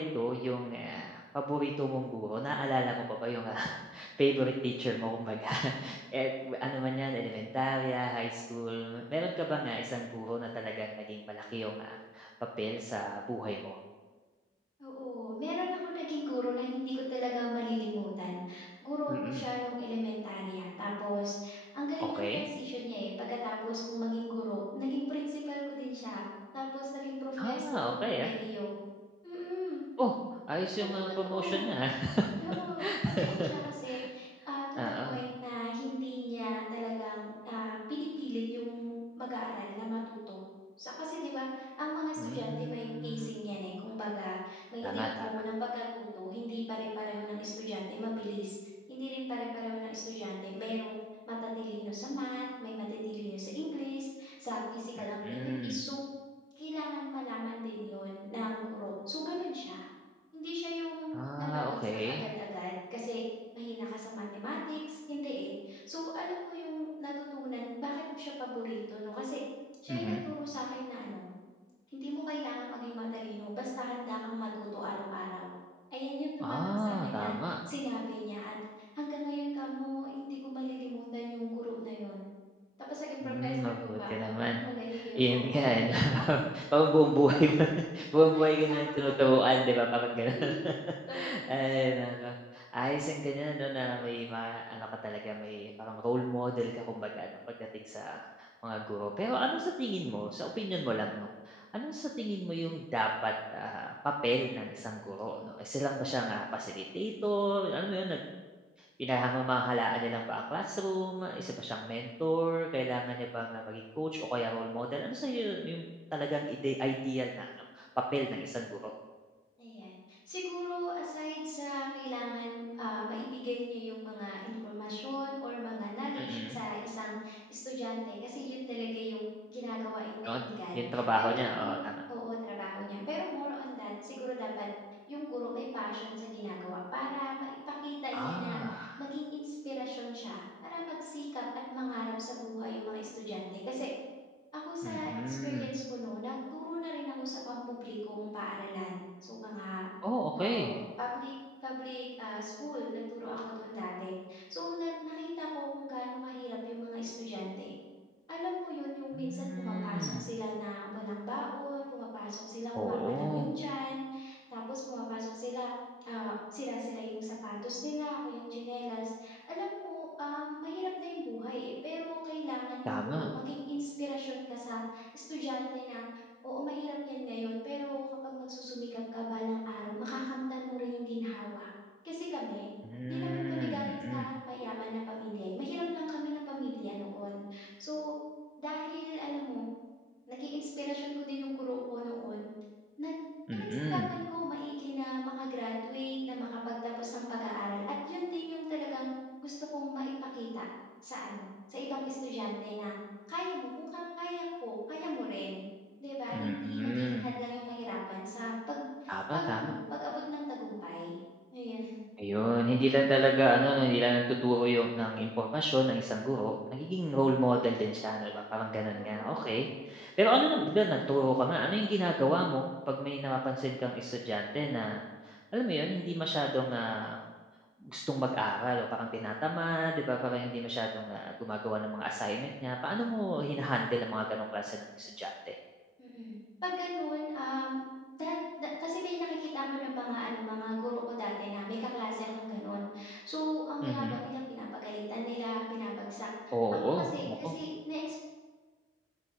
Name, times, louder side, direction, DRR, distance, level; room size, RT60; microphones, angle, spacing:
voice 1, 0.0-13.8 19.1-19.4 22.0-22.4 27.4-28.3 30.0-32.3 32.8-33.5 33.9-34.1 34.8-35.2 42.2-43.3 44.8-45.3 55.2-55.8 61.1-62.2 69.9-70.2 76.4-77.6 83.3-84.6 84.9-90.7 91.1-108.2 108.8-115.8 116.1-118.9 126.1-126.6 130.3-130.4 130.7-131.9 138.1-139.0 144.8-145.7 150.0-150.7 159.1-160.2 162.8-163.5 172.9-173.3 182.8-184.3 193.5-194.1 206.3-207.2 209.1-209.7 212.2-227.2 227.8-235.6 243.8-244.2 246.5-247.5, right 1 dB, 5° right, -1 dB, 0.4 m, -32 dB
voice 2, 14.8-26.2 26.5-28.7 29.2-29.8 30.8-31.7 32.4-40.4 40.8-48.6 48.9-56.1 56.6-59.9 60.3-61.1 61.4-63.2 63.5-69.4 69.8-71.3 71.9-75.5 75.9-76.6 76.8-77.3 77.7-82.3 82.8-84.2 84.5-85.7 88.1-89.3 90.3-90.8 91.1-91.5 119.6-131.8 132.1-134.7 135.1-141.4 141.7-143.9 144.5-149.9 150.4-151.3 151.6-157.7 158.3-165.7 166.0-181.7 182.0-182.7 183.0-188.1 188.6-189.7 190.3-192.5 193.0-193.1 193.5-199.1 199.4-200.6 201.0-203.0 203.3-205.7 206.0-211.2 211.5-212.0 218.9-219.6 236.0-236.4 236.6-237.8 238.1-248.2, left 1 dB, 25° left, -7 dB, 2.5 m, -38 dB
8.3 x 6.6 x 3.5 m, 1.3 s
head